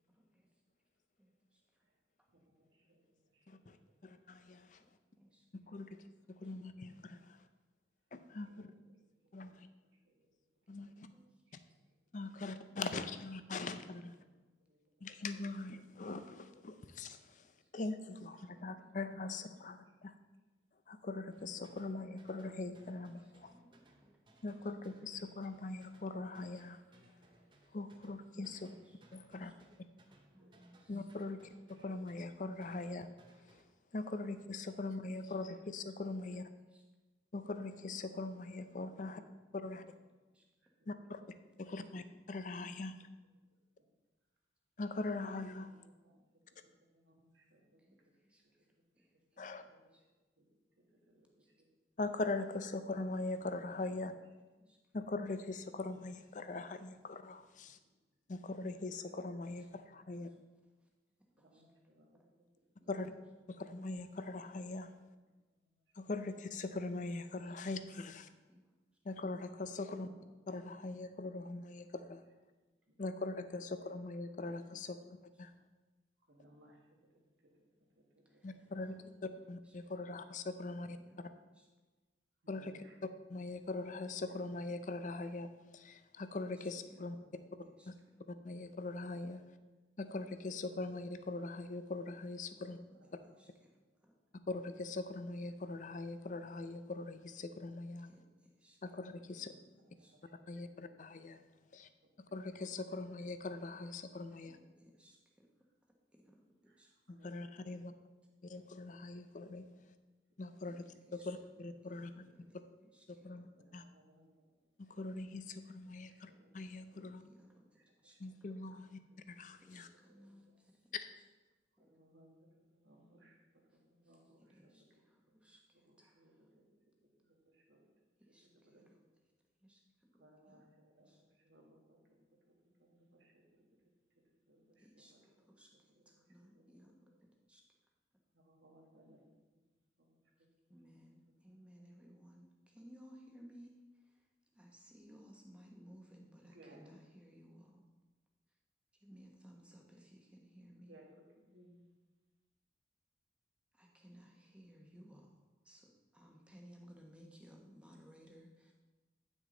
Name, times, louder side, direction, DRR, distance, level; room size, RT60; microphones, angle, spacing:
voice 1, 0.1-0.5 1.2-1.6 5.2-5.4 11.1-11.2 12.6-12.7 18.5-18.9 23.5-24.1 28.5-28.8 29.3-29.5 30.3-30.9 40.3-40.4 47.9-48.0 48.2-48.4 49.0-49.1 49.3-49.6 54.5-54.8 61.4-61.6 62.8-62.9 68.5-68.7 74.7-74.9 78.3-78.5 79.3-79.4 81.0-81.2 86.9-87.0 87.8-87.9 92.5-92.8 93.4-93.5 94.0-94.1 98.1-98.2 98.6-98.8 99.3-99.5 100.0-100.1 104.5-105.5 106.1-106.4 106.6-106.9 110.7-110.8 111.2-111.3 111.8-112.5 112.9-113.3 117.2-118.2 119.6-120.8 121.8-121.9 124.4-125.6 126.0-126.1 128.2-128.5 129.6-129.8 130.1-130.6 131.0-131.2 134.8-135.1 135.5-135.7 136.1-137.6 140.7-143.8 144.5-147.8 149.0-151.0 153.8-155.3 155.6-158.7, equal, 5° right, 0 dB, 1.1 m, -60 dB
voice 2, 2.6-3.6 8.4-8.8 10.2-10.3 14.3-14.8 30.4-30.8 38.6-39.3 40.9-41.0 41.6-41.7 45.7-46.2 46.9-47.8 49.6-49.8 50.4-50.5 51.1-51.2 61.4-62.1 62.8-63.0 66.5-66.6 69.8-70.3 71.2-71.3 72.9-73.0 76.3-76.8 78.3-78.4 82.4-83.2 87.1-87.4 93.0-93.5 98.3-98.4 100.1-100.7 104.6-104.7 106.7-106.8 107.1-107.8 109.4-109.5 111.5-111.6 112.0-112.2 113.6-114.4 115.0-115.4 116.1-116.5 117.8-118.2 120.1-120.5 121.9-122.3 122.6-123.4 124.0-124.7 125.9-126.5 127.2-127.8 128.4-128.9 130.2-132.0 132.8-133.3 134.5-135.5 135.9-136.1 136.4-136.9 138.3-139.2 140.1-140.2 146.5-146.8 150.9-151.8, right 1 dB, 85° right, -1 dB, 1.7 m, -66 dB
voice 3, 3.5-4.8 5.7-7.5 8.1-8.7 9.3-9.7 10.7-11.1 12.1-14.2 15.0-20.2 20.9-23.5 24.4-26.8 27.7-28.7 29.1-29.5 30.9-33.1 33.3-36.5 37.3-39.2 39.5-39.8 40.9-41.2 41.6-43.1 44.8-45.7 49.4-49.6 52.0-54.1 54.9-57.8 58.3-60.3 62.9-63.1 63.5-64.9 65.9-68.3 69.0-70.1 70.5-72.2 73.0-75.5 78.4-81.3 82.5-87.2 87.9-88.0 88.3-89.6 90.0-92.8 94.5-98.1 98.8-99.5 100.5-101.4 101.7-101.9 102.3-104.6 107.1-107.9 108.4-109.9 110.4-112.3 113.2-113.8 114.9-117.2 118.2-119.0 119.3-119.9, left 3 dB, 45° left, 10 dB, 0.5 m, -42 dB
sound 1, 21.3-33.6, right 2 dB, 25° right, 0.7 m, -67 dB
9.4 x 6.2 x 3.9 m, 1.2 s
head